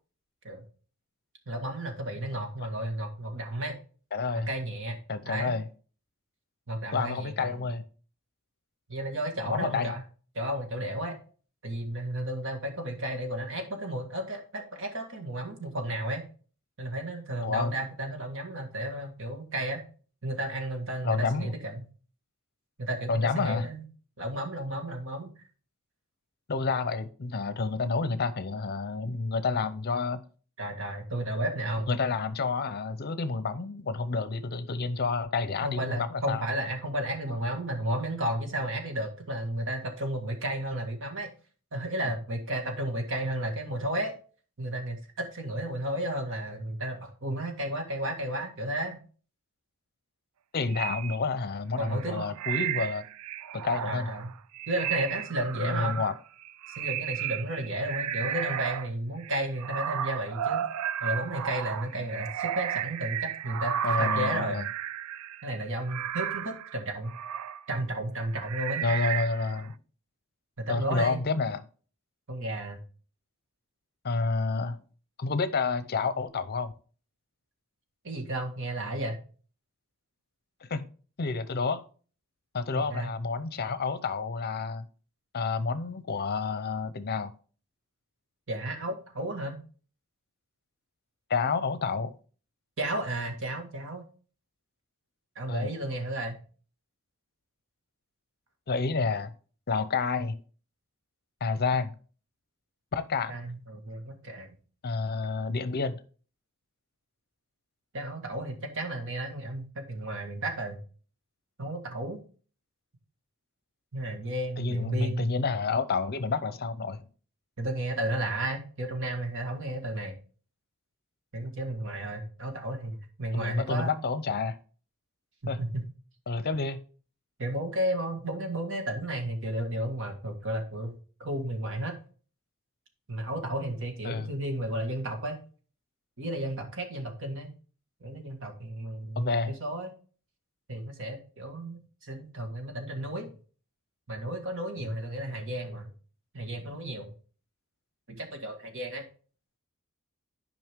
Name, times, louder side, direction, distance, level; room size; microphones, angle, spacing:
voice 1, 1.5-3.8 4.5-5.0 5.2-5.6 6.7-7.6 8.9-10.0 10.4-11.2 11.6-16.2 16.8-19.8 20.2-21.8 22.8-23.9 24.2-25.3 30.6-31.9 35.6-41.3 41.7-44.1 44.6-49.0 51.8-52.2 53.8-54.3 54.7-56.0 56.7-60.7 61.0-64.6 65.4-67.1 67.7-68.8 70.6-71.2 72.3-72.8 78.0-79.2 82.7-83.1 88.5-89.6 92.8-94.0 95.4-96.4 103.3-104.5 107.9-110.8 111.6-112.2 113.9-115.3 117.6-120.2 121.3-124.0 125.4-125.9 127.4-132.0 133.1-135.4 136.2-137.5 138.0-139.9 140.7-143.3 144.1-145.9 146.3-147.1 148.1-149.0, right 1 dB, 60° right, 1.8 m, -33 dB
voice 2, 4.1-4.5 5.1-5.7 6.9-7.8 9.4-9.9 17.4-17.7 21.0-21.5 23.1-23.7 26.5-30.2 31.9-36.4 42.0-42.1 50.5-53.1 53.5-54.1 55.5-56.1 63.8-64.6 68.8-69.7 70.7-71.6 74.0-74.8 75.2-76.7 80.6-80.8 81.2-81.8 82.5-84.9 85.3-87.3 91.3-92.1 95.5-95.7 98.7-99.3 99.7-100.4 101.4-101.9 102.9-103.4 104.8-106.0 114.6-117.0 123.3-124.6 125.5-125.6 126.3-126.8 134.0-134.3 139.2-139.5, left 4 dB, 45° left, 0.7 m, -29 dB
sound 1, 50.7-51.2 51.9-58.9 59.2-67.6 68.3-69.7, right 10 dB, 85° right, 0.4 m, -33 dB
11.0 x 5.2 x 3.6 m
head